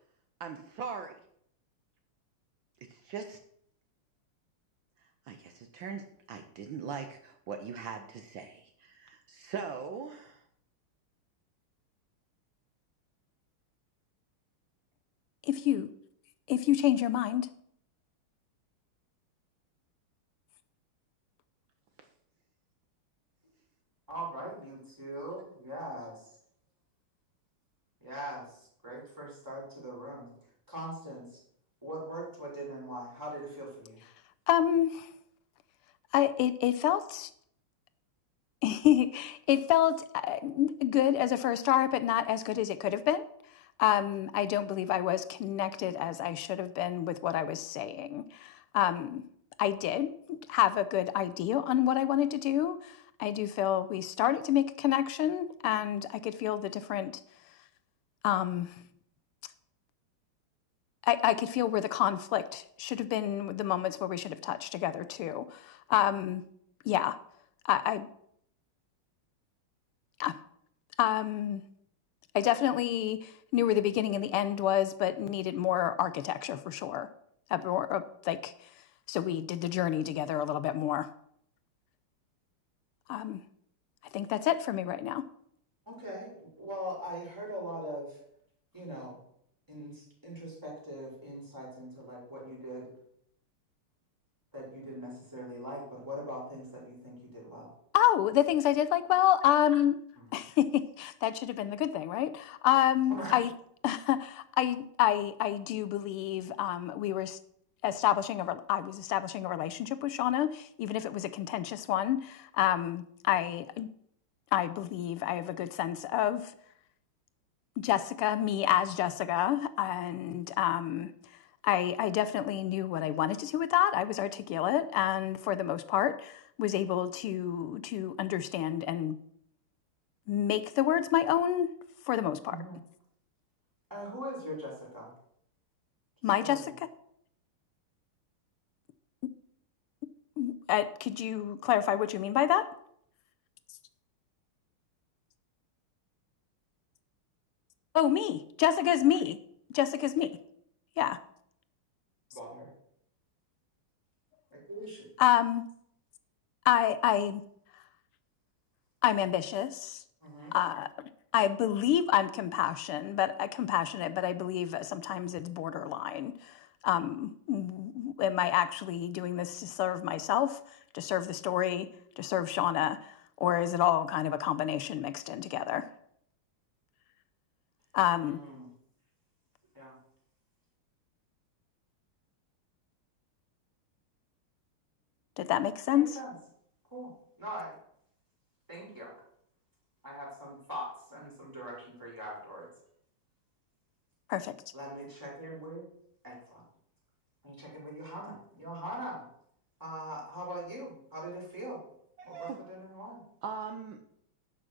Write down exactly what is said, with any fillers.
I'm sorry. It's just, I guess it turns I didn't like what you had to say. So, if you, if you change your mind. All right, you two. Yes. Yes. Great first start to the room. Constance, what worked, what didn't, and why? How did it feel for you? Um, I it it felt it felt uh, good as a first start, but not as good as it could have been. Um, I don't believe I was connected as I should have been with what I was saying. Um, I did have a good idea on what I wanted to do. I do feel we started to make a connection, and I could feel the different. Um, I, I could feel where the conflict should have been, the moments where we should have touched together too. Um, yeah, I, I, um, I definitely knew where the beginning and the end was, but needed more architecture for sure. A more, uh, like, so we did the journey together a little bit more. Um, I think that's it for me right now. Okay. Well, I heard a lot of, you know, in, introspective insights into like what you did that you didn't necessarily like, but what about things that you think you did well? Oh, the things I did like well, um, that should have been the good thing, right? Um, I, I, I, I do believe um, we were establishing a. Re- I was establishing a relationship with Shauna, even if it was a contentious one. Um, I, I believe I have a good sense of Jessica, me as Jessica, and um, I, I definitely knew what I wanted to do with that. I was articulate, and for the most part, was able to to understand and make the words my own for the most part. Uh, who is your Jessica? My Jessica? Uh, could you clarify what you mean by that? Oh, me. Jessica's me. Jessica's me. Yeah. Water. Regulation. Um, I, I, I'm ambitious. Mm-hmm. Uh, I believe I'm compassion, but uh, compassionate, but I believe that sometimes it's borderline. Um, w- am I actually doing this to serve myself, to serve the story, to serve Shauna, or is it all kind of a combination mixed in together? Um, Mm. Yeah. did that make Makes sense? sense. Cool. No, I, thank you. I have some thoughts and some direction for you afterwards. Perfect. Let me check in with excellent. Let me check in with Johanna. Johanna, uh, how about you? How did it feel? What worked, what didn't, and why? Um,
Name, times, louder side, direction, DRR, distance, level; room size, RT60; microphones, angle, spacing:
voice 1, 0.4-1.2 2.9-3.4 5.2-10.4 202.2-202.6 203.4-204.0, right 6 dB, 65° right, 7 dB, 1.5 m, -41 dB
voice 2, 15.5-15.9 16.5-17.5 34.5-35.1 36.1-37.3 38.6-43.2 43.8-49.2 49.6-57.1 58.2-58.7 61.0-66.4 66.9-67.2 67.6-68.1 70.2-70.4 71.0-71.6 72.3-77.1 77.5-78.5 79.1-81.1 83.1-83.4 84.1-85.2 97.9-100.0 100.3-103.5 103.8-107.4 107.8-113.9 114.5-116.5 117.8-121.1 121.6-129.2 130.3-131.7 132.1-132.6 136.2-136.6 140.4-142.7 147.9-149.4 149.7-150.3 151.0-151.2 155.2-155.6 156.7-157.4 159.0-160.0 160.5-160.9 161.3-170.6 170.9-171.9 172.2-173.1 173.4-175.9 177.9-178.4 185.4-186.2 194.3-194.5, left 12 dB, 80° left, 14 dB, 1.5 m, -28 dB
voice 3, 24.1-26.3 28.0-30.3 30.7-31.4 31.8-34.0 85.9-88.2 88.7-89.2 89.7-92.9 94.5-97.7 99.7-99.8 100.2-100.3 103.1-103.4 132.4-132.8 133.9-135.1 136.2-136.7 152.3-152.7 154.5-155.1 160.2-160.6 178.2-178.7 179.7-180.0 185.9-186.3 186.9-187.1 187.4-187.7 188.7-189.1 190.0-192.7 194.7-195.9 196.2-196.6 197.4-199.2 199.8-201.8 202.2-203.2, equal, 10° right, -4 dB, 4.9 m, -41 dB
11.0 x 6.3 x 6.3 m, 0.68 s
omnidirectional pair, 2.4 m